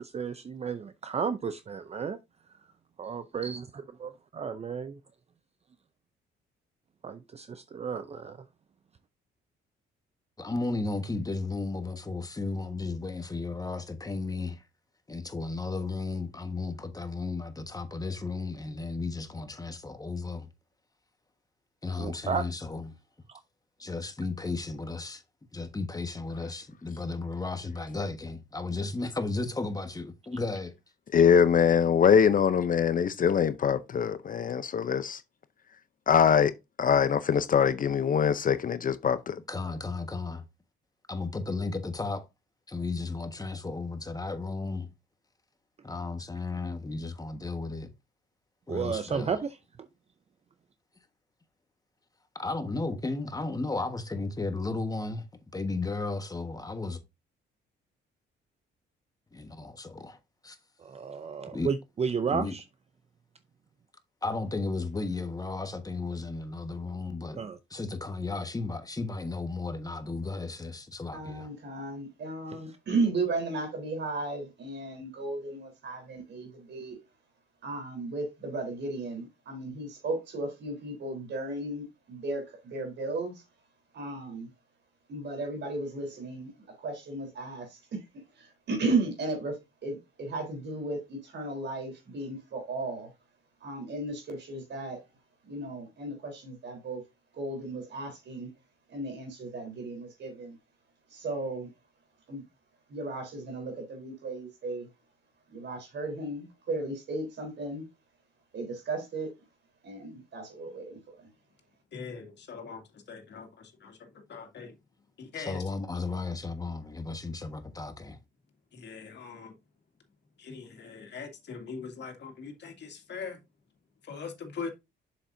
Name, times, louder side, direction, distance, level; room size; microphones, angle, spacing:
voice 1, 0.0-2.2 2.5-2.7 3.0-5.0 7.0-8.5 22.0-22.5 23.3-23.4 24.0-24.1 48.7-49.9 60.8-62.6 67.4-67.6 72.5-72.6, right 6 dB, 30° right, 0.5 m, -33 dB
voice 2, 10.4-14.6 15.1-20.5 21.8-22.8 23.8-25.2 25.5-30.7 39.5-40.4 41.1-42.2 42.7-44.9 45.8-47.9 48.7-49.3 52.3-55.2 55.5-57.0 59.3-60.2 60.4-60.6 61.5-61.7 62.3-62.5 64.2-67.4 67.7-71.5 115.4-118.2, left 3 dB, 20° left, 1.4 m, -34 dB
voice 3, 31.1-35.2 36.1-36.5 36.8-39.4, left 7 dB, 45° left, 0.6 m, -23 dB
voice 4, 71.1-77.0 77.6-83.4 83.9-84.5 85.1-88.1 88.4-93.1 93.6-95.0 95.4-97.0 97.3-98.5 98.9-100.6 101.1-101.7 102.3-102.4 102.9-104.9 105.5-107.9 108.5-109.3 109.8-111.3, right 2 dB, 60° right, 3.7 m, -35 dB
voice 5, 111.9-114.8 115.2-115.6 118.7-119.6 120.4-123.4 124.0-124.7, left 5 dB, 60° left, 2.3 m, -42 dB
7.2 x 7.2 x 2.6 m
cardioid pair, 90°, 20 cm